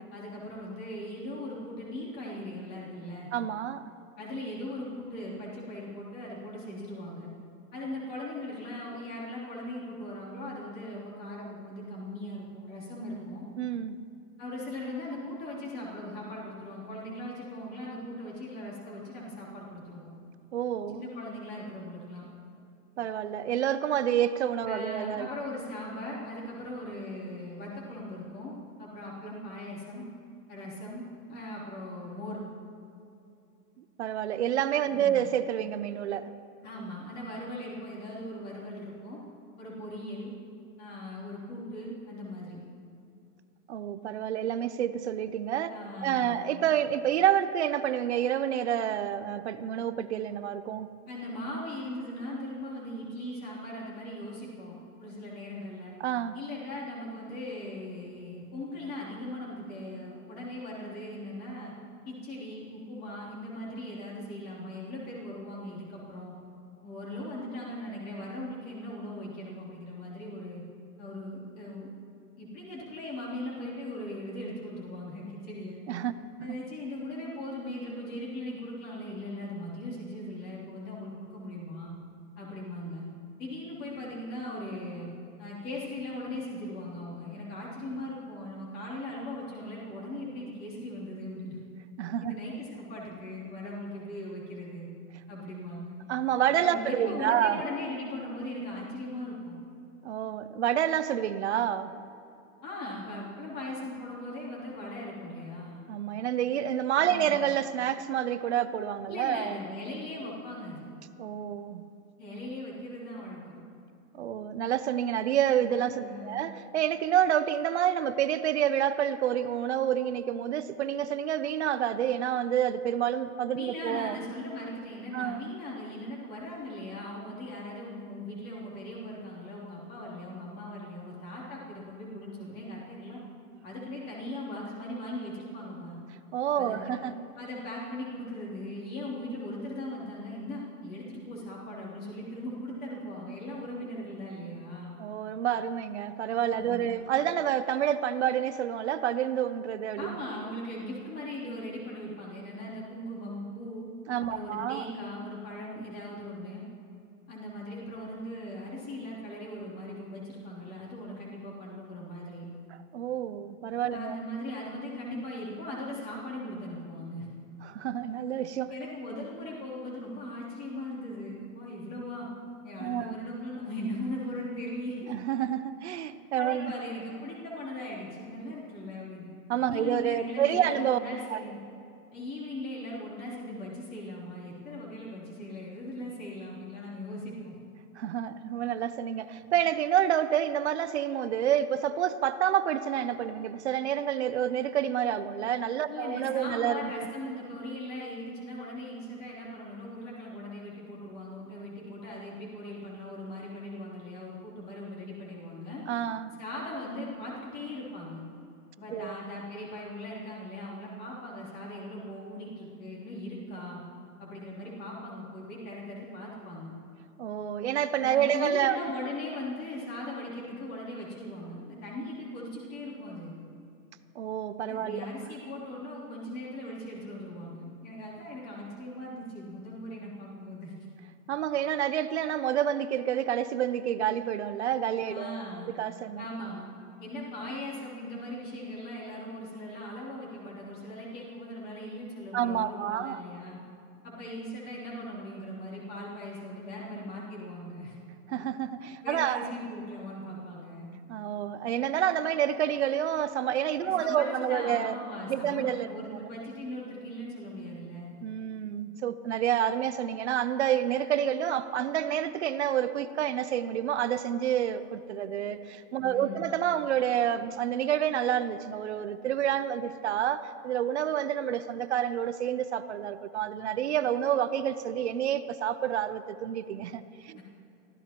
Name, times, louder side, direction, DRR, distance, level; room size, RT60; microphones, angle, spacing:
voice 1, 0.1-3.3 4.2-7.3 7.7-13.4 14.4-20.1 20.9-22.3 24.6-28.5 28.8-30.0 30.5-32.4 34.9-35.3 36.6-39.2 39.6-40.3 40.8-42.6 45.7-46.4 51.1-55.9 56.3-61.7 62.0-66.3 66.8-70.6 71.0-71.9 72.4-75.8 76.4-81.9 82.4-83.1 83.4-85.1 85.4-91.6 92.2-94.9 95.3-96.0 96.5-99.6 102.6-105.8 107.0-107.5 109.1-110.9 112.2-113.6 115.9-116.4 123.6-133.2 133.6-136.0 136.6-137.0 137.4-145.0 146.5-146.9 150.0-153.9 154.2-156.6 157.3-162.4 163.9-167.3 168.7-172.3 172.6-175.1 176.4-179.4 179.7-181.6 182.1-187.5 195.9-205.8 206.4-208.2 208.8-213.8 214.2-216.7 218.0-223.4 224.7-230.7 235.0-235.7 236.2-236.7 237.0-243.6 244.0-247.9 249.0-250.9 253.8-258.1 266.0-266.4 277.3-277.4, left 1 dB, 20° left, -6 dB, 3.2 m, -39 dB
voice 2, 3.3-3.8 13.6-14.0 20.5-21.0 23.0-25.3 34.0-36.3 43.7-45.7 46.0-50.9 56.0-56.4 75.9-76.1 76.4-76.6 92.0-92.3 96.1-97.6 100.0-101.9 105.9-109.6 111.2-111.8 114.1-124.2 125.1-125.4 136.3-137.2 145.0-150.2 154.1-154.8 162.9-164.2 167.6-168.7 172.8-173.1 175.1-176.7 179.5-181.0 181.3-181.4 188.0-197.1 205.9-206.3 208.9-209.2 217.2-218.8 224.2-225.1 231.3-236.2 242.3-243.2 248.3-249.5 251.1-255.0 255.3-255.9 258.2-277.4, right 10 dB, 45° right, 13 dB, 0.6 m, -28 dB
24.0 x 16.0 x 3.0 m, 2.7 s
supercardioid pair, 175°, 47 cm